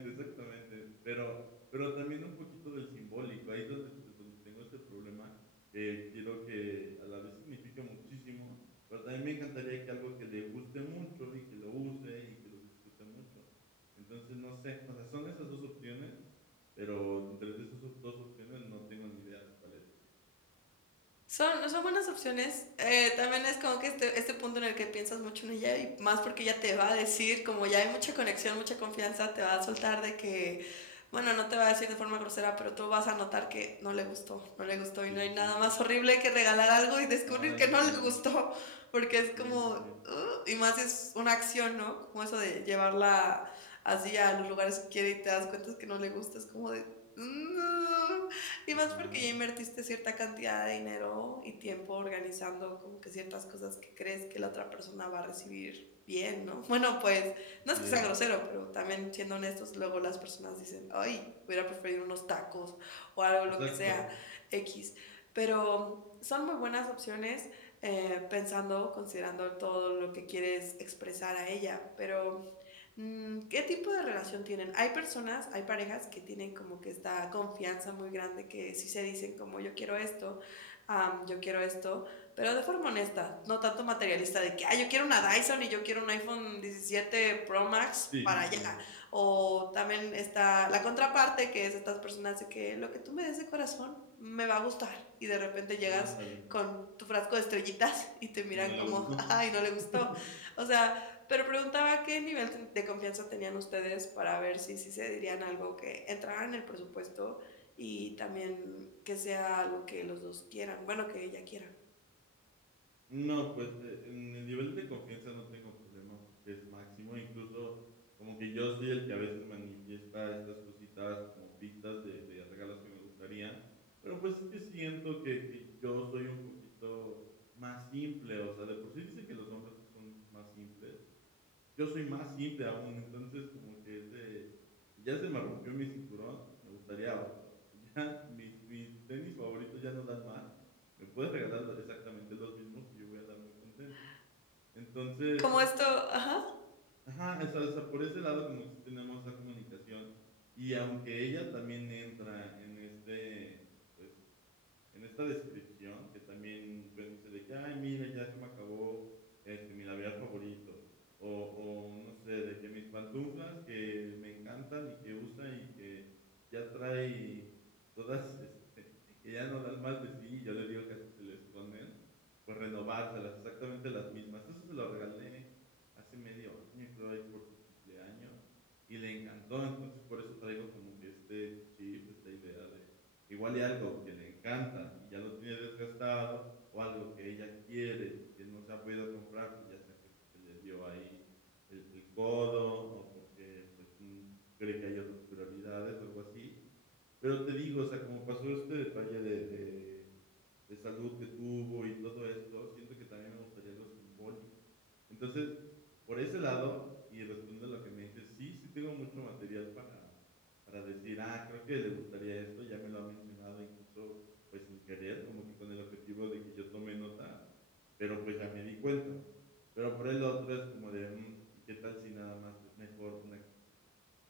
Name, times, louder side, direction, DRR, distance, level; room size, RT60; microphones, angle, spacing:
voice 1, 0.0-1.4 1.7-5.3 5.7-8.6 8.9-12.7 13.0-13.2 14.0-16.2 16.8-19.9 35.1-35.6 37.3-38.0 39.4-39.9 48.7-49.2 57.7-58.0 63.6-64.0 88.1-88.7 95.8-96.4 98.5-99.2 99.9-100.2 113.1-117.7 118.2-123.6 124.0-126.5 126.8-127.2 127.6-131.0 131.8-134.4 135.0-137.3 137.7-140.5 141.0-143.9 144.7-145.4 147.1-150.1 150.6-153.6 154.0-154.1 154.9-159.0 159.4-160.8 161.2-166.0 166.5-167.4 168.0-168.5 168.8-171.9 172.5-175.4 176.0-177.4 177.8-178.4 178.9-181.5 181.8-182.8 183.3-186.4 186.7-189.8 190.3-191.2 191.7-193.6 194.0-194.2 194.6-196.5 197.2-200.1 200.7-204.5 205.1-205.5 206.1-210.1 210.7-213.7 214.0-214.1 214.5-217.4 218.0-219.2 219.8-221.3 221.7-223.4, right 1 dB, 40° right, 0 dB, 0.7 m, -43 dB
voice 2, 21.3-39.8 40.0-46.8 47.2-53.7 54.0-55.8 56.1-61.2 61.5-64.0 64.5-65.9 66.2-72.4 72.7-76.0 76.3-98.1 98.3-99.0 99.3-100.3 100.6-107.3 107.8-111.7 143.9-144.2 145.4-146.5, left 4 dB, 35° left, 7 dB, 0.5 m, -34 dB
6.1 x 3.5 x 5.9 m, 0.89 s
head